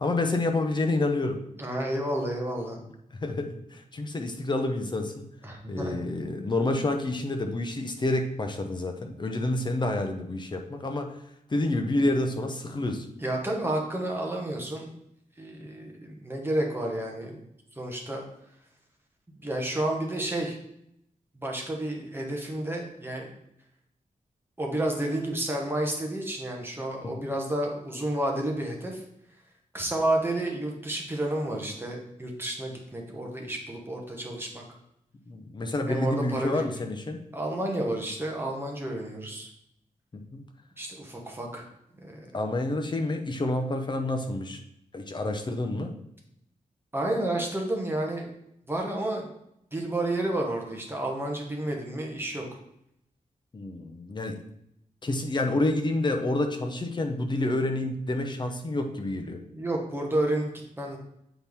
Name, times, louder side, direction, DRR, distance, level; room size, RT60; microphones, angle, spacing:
voice 1, 0.0-1.4 3.2-5.2 5.7-11.2 11.5-13.1 27.0-27.3 35.3-37.2 40.1-40.4 42.3-44.6 44.9-45.9 53.5-54.4 55.0-59.4, left 2 dB, 35° left, 5 dB, 0.8 m, -28 dB
voice 2, 1.6-2.8 5.4-5.9 13.2-14.9 15.4-17.4 17.7-18.2 19.3-20.6 21.3-23.3 24.6-29.0 29.7-34.6 35.9-36.6 37.3-39.5 40.8-41.6 42.0-42.3 46.9-48.3 48.7-49.3 49.7-52.4 59.4-60.5 60.8-61.0, right 1 dB, 15° right, 0 dB, 1.2 m, -30 dB
7.8 x 4.3 x 3.6 m, 0.76 s
wide cardioid pair, 160°, 14 cm